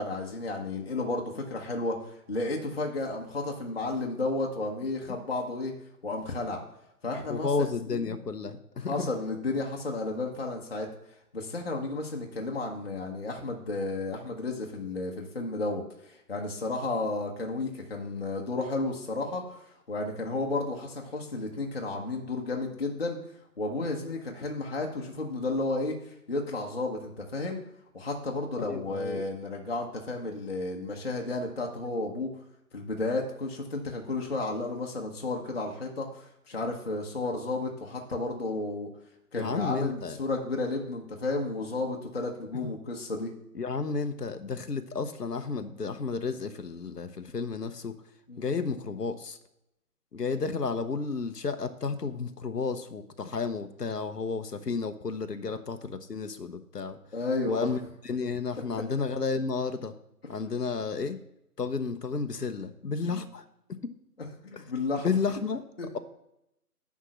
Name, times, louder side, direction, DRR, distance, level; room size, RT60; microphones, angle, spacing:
voice 1, 0.0-5.7 6.0-6.6 7.0-7.5 7.9-8.2 8.9-10.9 11.3-23.2 23.6-27.6 27.9-32.4 32.7-38.9 39.3-43.3 48.3-48.4 57.1-57.7 63.1-63.2 64.4-65.1 65.8-65.9, left 2 dB, 40° left, 0 dB, 1.0 m, -32 dB
voice 2, 7.3-9.1 28.6-29.2 39.4-40.2 42.6-42.7 43.5-48.0 48.4-49.4 50.1-57.0 57.5-59.9 60.3-61.2 61.6-63.8 64.5-64.7 65.0-65.7, left 4 dB, 80° left, 8 dB, 0.9 m, -32 dB
10.0 x 3.6 x 6.4 m, 0.81 s
figure-of-eight pair, 160°, 48 cm